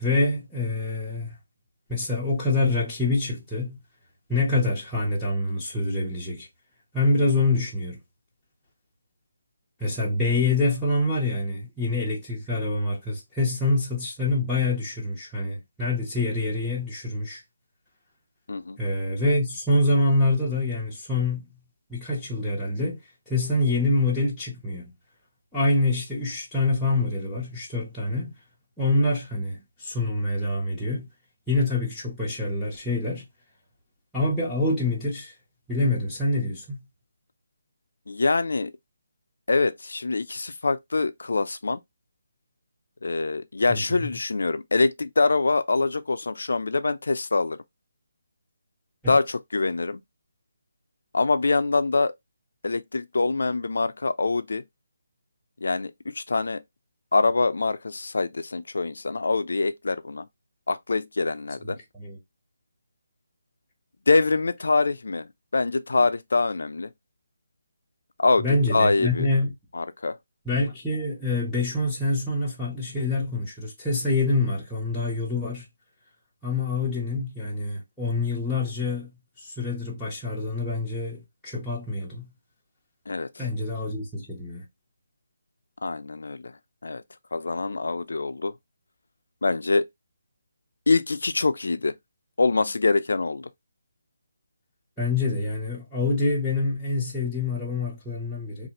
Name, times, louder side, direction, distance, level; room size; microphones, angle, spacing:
voice 1, 0.0-1.4 1.9-3.8 4.3-6.5 6.9-8.0 9.8-17.4 18.8-21.5 21.9-23.0 23.3-24.9 25.5-28.3 28.8-31.1 31.5-33.2 34.1-35.3 35.7-36.8 43.7-44.1 49.0-49.2 61.9-62.2 68.4-69.5 70.5-75.6 76.4-79.1 79.4-82.3 83.4-84.7 95.0-98.7, left 2 dB, ahead, 0.5 m, -26 dB
voice 2, 38.1-38.7 39.5-41.8 43.0-47.6 49.1-50.0 51.1-52.1 52.6-54.6 55.6-56.6 57.1-60.3 60.7-61.8 64.1-65.3 65.5-66.9 68.2-69.3 69.7-70.2 83.1-83.3 85.8-86.5 86.8-87.0 87.3-88.5 89.4-89.9 90.9-92.0 92.4-93.5, left 3 dB, 70° left, 0.4 m, -24 dB
3.2 x 2.4 x 2.8 m
hypercardioid pair, 180°, 0 cm